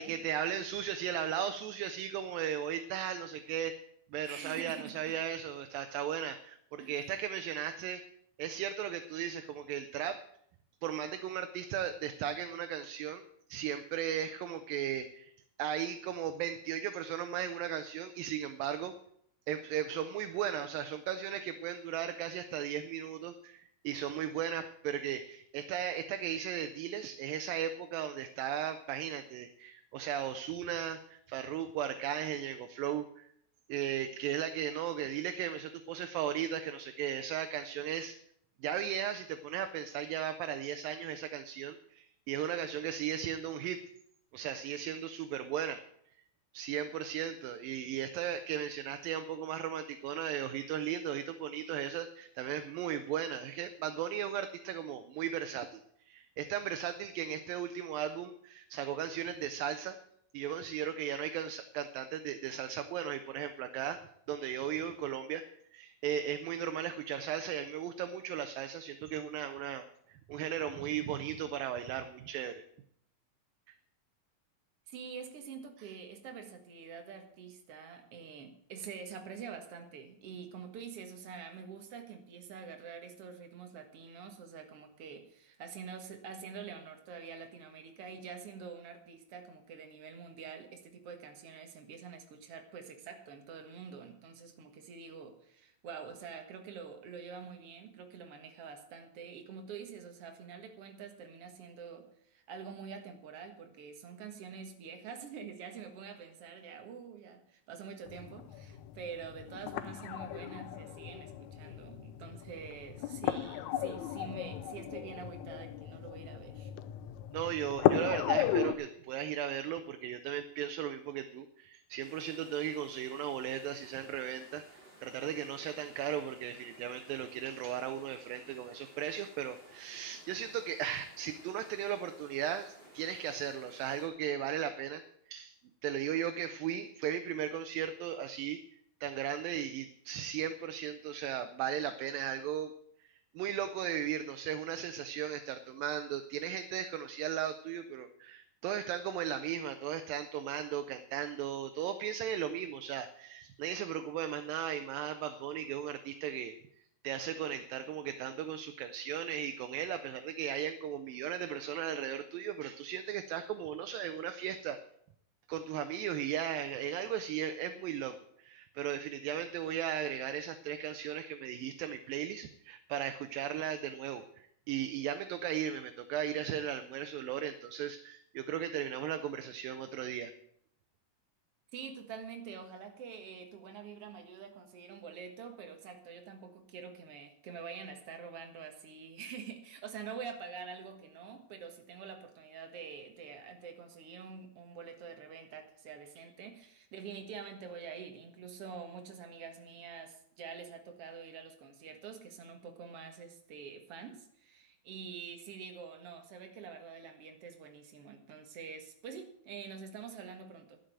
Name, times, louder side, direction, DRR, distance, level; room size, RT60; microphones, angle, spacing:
voice 1, 0.0-3.7 4.1-8.0 8.4-10.2 10.8-13.2 13.5-15.3 15.6-18.9 19.5-33.3 33.7-38.2 38.6-43.8 44.3-45.8 46.5-55.8 56.1-60.0 60.3-64.0 64.3-65.4 65.7-72.6 117.3-124.6 125.0-135.0 135.3-135.6 135.8-138.6 139.0-142.7 143.4-156.6 157.0-164.8 165.5-174.2 174.7-180.3, right 10 dB, 85° right, 9 dB, 2.4 m, -36 dB
voice 2, 4.2-5.2 6.8-6.9 74.9-116.7 181.7-210.8, right 6 dB, 50° right, 5 dB, 2.1 m, -46 dB
sound 1, 108.1-118.7, left 11 dB, 85° left, 1.6 m, -35 dB
sound 2, 122.0-134.1, right 1 dB, 15° right, 5.5 m, -57 dB
11.5 x 6.7 x 9.0 m, 0.69 s
omnidirectional pair, 4.0 m